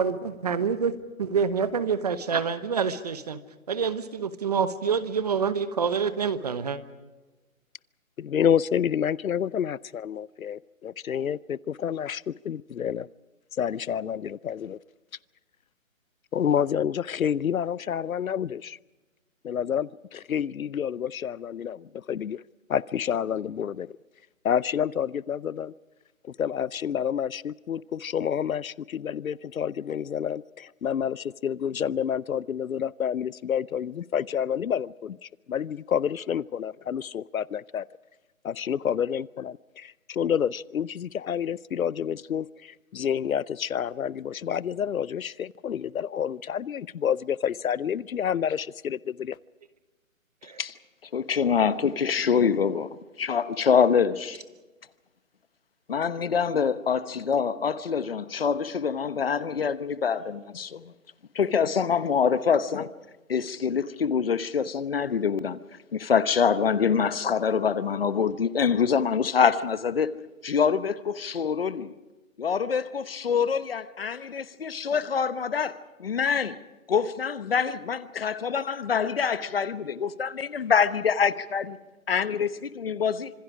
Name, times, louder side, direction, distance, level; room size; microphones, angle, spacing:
voice 1, 0.0-3.4 3.7-6.8 50.4-50.6, right 6 dB, 30° right, 1.0 m, -27 dB
voice 2, 8.2-13.1 13.5-14.8 16.3-18.8 19.4-22.4 22.7-23.9 24.4-25.7 26.2-37.9 38.4-49.4, left 8 dB, 75° left, 0.7 m, -29 dB
voice 3, 51.1-54.4 55.9-60.9 61.3-62.9 63.3-65.6 65.9-70.1 70.4-71.9 72.4-75.7 76.0-81.8 82.1-83.3, left 6 dB, 45° left, 1.0 m, -25 dB
26.0 x 26.0 x 4.9 m
hypercardioid pair, 160°, 41 cm